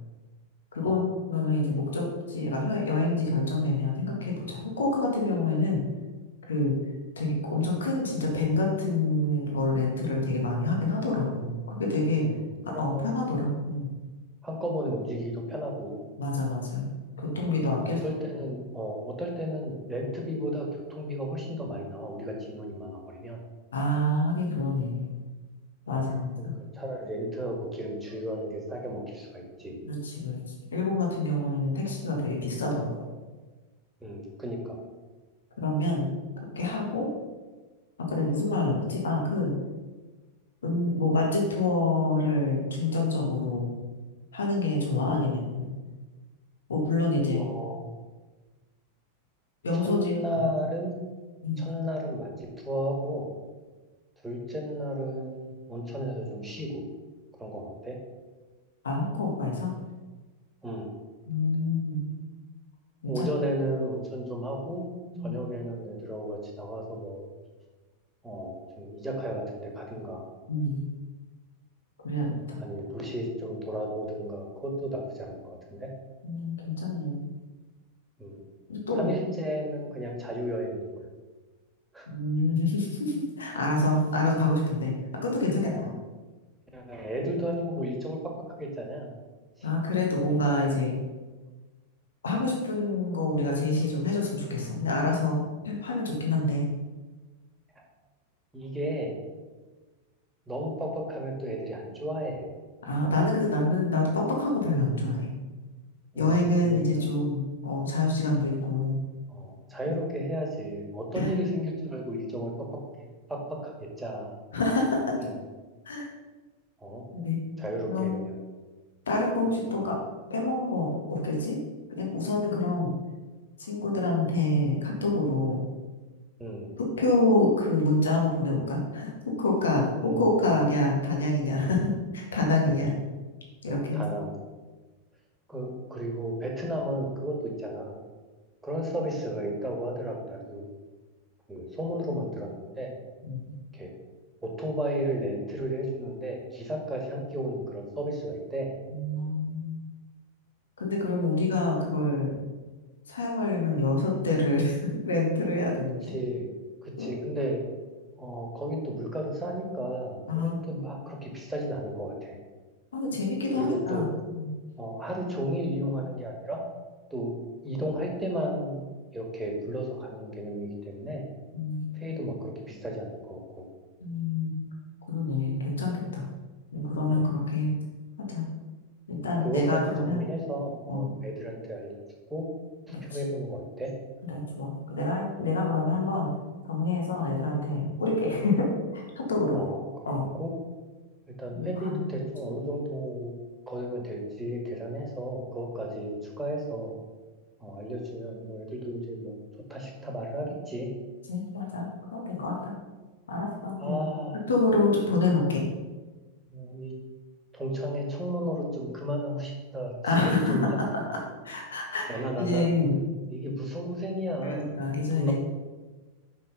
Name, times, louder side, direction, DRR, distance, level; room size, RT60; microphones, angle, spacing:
voice 1, 0.7-5.8 6.5-6.7 7.1-12.2 12.7-13.9 16.2-16.9 17.2-18.0 23.7-25.1 25.9-26.5 29.8-32.9 35.6-36.1 36.5-37.1 38.1-39.5 40.6-43.7 44.3-45.7 46.7-47.4 49.6-50.1 50.4-50.5 51.4-51.7 58.8-59.7 61.3-62.0 63.0-63.3 65.1-65.4 70.5-70.9 72.0-72.6 76.2-77.2 78.7-79.1 82.1-84.9 85.2-85.9 89.6-91.0 92.2-95.4 95.6-96.7 102.8-105.3 106.1-109.0 111.1-111.3 114.5-115.1 115.8-116.1 117.1-117.4 117.9-118.2 119.1-120.0 120.3-121.6 121.9-122.9 123.6-125.6 126.8-132.9 133.6-134.0 143.2-143.5 148.9-149.8 150.8-152.4 153.1-154.8 155.0-156.1 157.0-157.1 160.3-160.8 162.9-164.5 171.5-171.9 174.0-174.5 175.1-176.2 176.7-177.7 178.3-178.4 179.1-180.2 180.9-181.1 182.9-183.2 184.3-186.3 186.6-188.7 188.9-189.6 190.0-190.2 191.5-192.2 201.3-202.7 203.3-204.0 204.5-205.6 210.0-210.6 211.1-211.2 211.4-213.0 214.4-215.3, left 2 dB, 70° left, 0 dB, 1.6 m, -27 dB
voice 2, 12.2-13.1 14.4-16.0 17.8-23.4 25.9-26.5 26.7-29.8 34.0-34.8 47.3-47.9 49.8-50.9 51.6-53.3 54.2-56.8 57.4-58.0 60.6-60.9 63.1-64.9 65.2-67.3 68.2-70.3 72.6-75.9 78.2-78.4 79.0-81.1 81.9-82.1 85.6-85.9 86.7-88.3 88.6-89.1 89.6-89.7 98.5-99.1 100.5-102.5 106.1-107.1 109.3-112.5 113.0-114.3 115.2-115.4 116.8-117.0 117.6-118.4 119.8-119.9 126.4-126.8 130.0-130.3 132.7-132.9 133.6-134.4 135.5-138.0 138.6-140.7 141.5-142.9 143.7-143.9 144.4-148.7 156.1-156.5 156.8-157.6 158.2-162.4 163.6-164.1 164.8-166.6 167.1-167.3 167.6-168.8 169.1-171.2 171.9-173.7 177.1-177.3 179.4-182.0 182.3-182.5 182.9-183.9 189.5-190.5 191.4-193.3 193.7-197.0 197.6-199.4 199.7-200.9 203.8-204.4 206.5-206.9 207.5-210.8 212.1-212.7 213.3-214.7 215.1-215.3, equal, 10° right, 0 dB, 1.9 m, -33 dB
6.3 x 5.9 x 5.4 m, 1.3 s
figure-of-eight pair, 90°, 0 cm